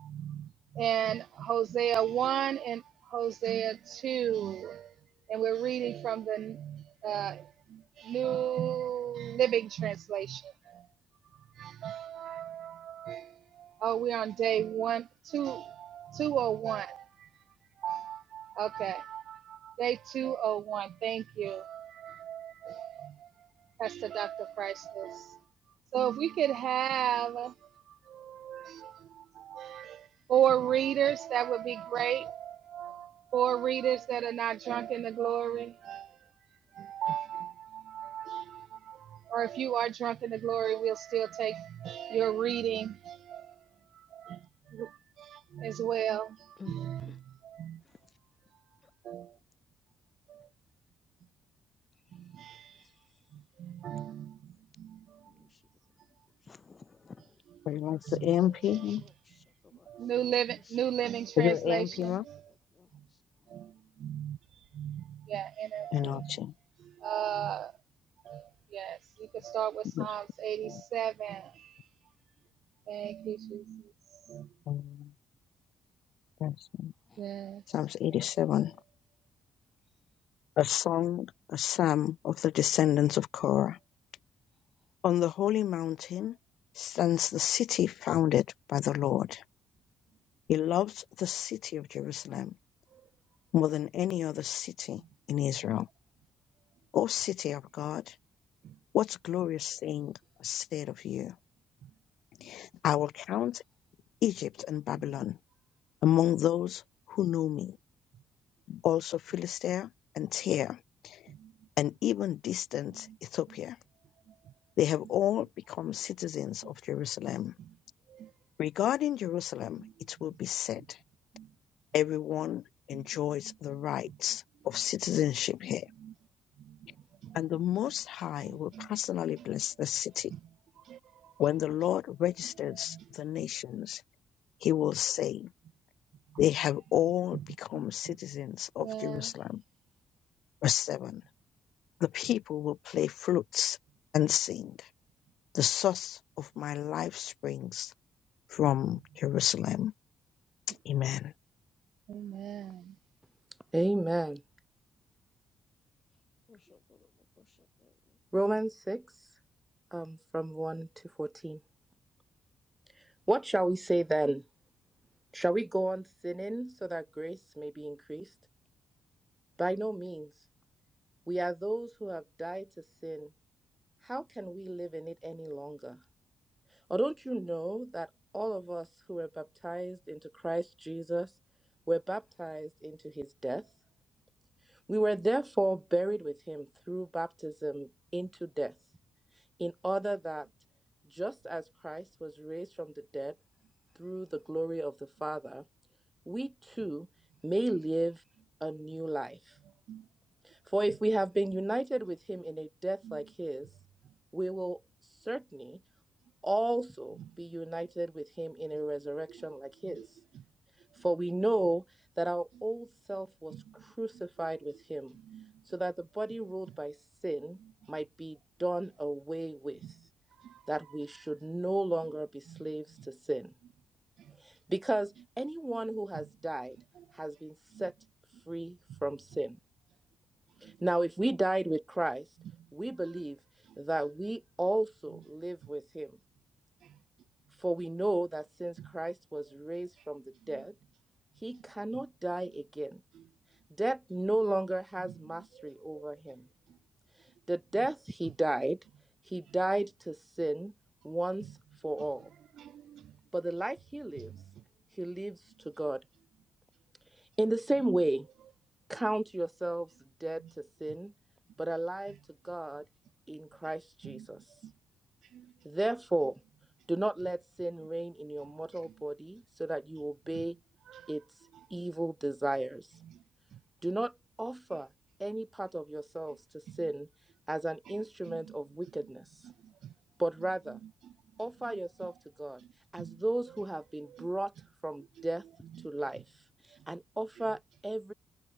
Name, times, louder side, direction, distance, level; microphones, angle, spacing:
voice 1, 0.0-4.9 5.3-10.9 11.6-17.3 17.8-23.3 23.8-25.4 25.9-27.5 27.9-36.2 36.7-43.5 43.9-44.4 44.7-46.6 47.6-47.8 49.0-49.4 50.3-50.5 52.1-52.8 53.3-55.0 58.1-58.8 59.9-62.4 62.9-63.0 63.5-64.4 64.7-66.4 66.8-67.7 68.2-71.8 72.9-73.8 74.3-74.5 77.2-77.6 92.9-93.0 95.0-95.1 98.6-98.8 101.8-101.9 105.0-105.2 111.3-111.5 113.1-113.2 116.6-116.7 117.6-117.7 118.1-118.3 119.8-119.9 120.2-120.4 121.3-121.5 122.9-123.1 123.4-123.8 126.0-126.1 126.6-126.9 127.2-127.4 128.4-128.9 130.3-130.4 130.9-131.3 132.9-133.0 137.3-137.4 137.7-138.2 138.8-139.3 152.1-153.0 199.9-200.1 203.0-203.2 209.3-209.4 209.8-210.1 210.3-210.4 213.5-213.7 214.4-214.5 215.2-215.5 219.8-219.9 220.4-220.6 222.5-222.6 223.0-223.1 226.1-226.3 227.0-227.1 227.7-227.8 230.6-230.7 238.8-238.9 240.5-240.6 243.1-243.2 245.9-246.0 252.6-253.1 254.3-254.4 264.0-264.3 264.6-264.7 265.3-265.5 270.3-270.4 270.9-271.1 273.5-273.6 276.7-276.9 278.3-278.5 279.4-279.9 281.6-281.8 283.0-283.2 284.1-284.3 285.2-285.3 285.8-285.9, right 10 dB, 60° right, 0.8 m, -34 dB
voice 2, 46.6-47.2 47.8-48.2 48.4-48.5 48.8-48.9 50.4-50.5 51.9-53.4 53.9-54.0 55.2-55.6 55.9-56.0 56.3-57.4 57.7-58.3 58.8-61.2 61.6-63.7 77.0-77.3 79.8-80.1 84.5-84.9 156.1-156.2 156.5-158.2 193.9-194.4 197.4-197.5, left 4 dB, 25° left, 6.6 m, -58 dB
voice 3, 57.7-59.0 61.4-62.2 65.9-66.5 70.0-70.1 70.6-70.8 74.7-75.1 76.4-76.9 77.7-78.8 80.6-83.8 85.0-86.4 86.8-89.4 90.5-92.6 93.5-95.0 95.3-95.9 96.9-98.1 98.9-101.4 102.4-103.6 104.2-105.4 106.0-106.8 107.1-107.8 108.7-109.9 110.1-110.8 111.0-111.2 111.8-113.8 114.8-117.5 118.6-121.0 121.9-125.9 127.3-130.3 131.4-134.0 134.6-135.5 136.4-139.6 140.6-141.2 142.0-143.8 144.1-144.9 145.5-147.9 148.5-149.9 150.7-151.3, left 12 dB, 70° left, 0.6 m, -30 dB
voice 4, 153.7-154.4 158.3-159.3 159.9-161.6 162.9-164.4 165.3-168.3 169.6-170.3 171.3-173.3 174.0-176.0 176.9-181.3 181.9-183.6 184.7-188.7 189.6-190.5 191.1-193.3 194.0-195.6 196.3-197.1 197.4-198.2 198.6-199.6 200.4-203.7 204.3-205.8 206.4-210.2 210.9-211.8 212.2-215.2 215.7-217.0 217.2-217.6 217.9-220.0 220.7-223.5 224.4-226.8 227.1-227.9 228.5-229.6 230.6-232.3 232.7-233.4 233.8-236.1 237.6-240.7 241.4-243.0 243.8-246.4 247.2-248.8 249.2-250.7 251.0-251.6 251.8-252.3 253.3-254.3 254.9-256.0 257.1-258.3 258.9-259.9 260.2-261.1 261.6-262.2 262.4-262.8 263.3-264.5 265.7-266.4 266.9-270.6 271.1-273.0 273.8-274.9 275.2-277.1 277.5-279.5 280.2-280.8 281.4-282.1 282.4-282.6 282.9-284.5 284.8-285.4 285.8-288.1, right 1 dB, 5° right, 0.5 m, -34 dB
cardioid pair, 175°, 0 cm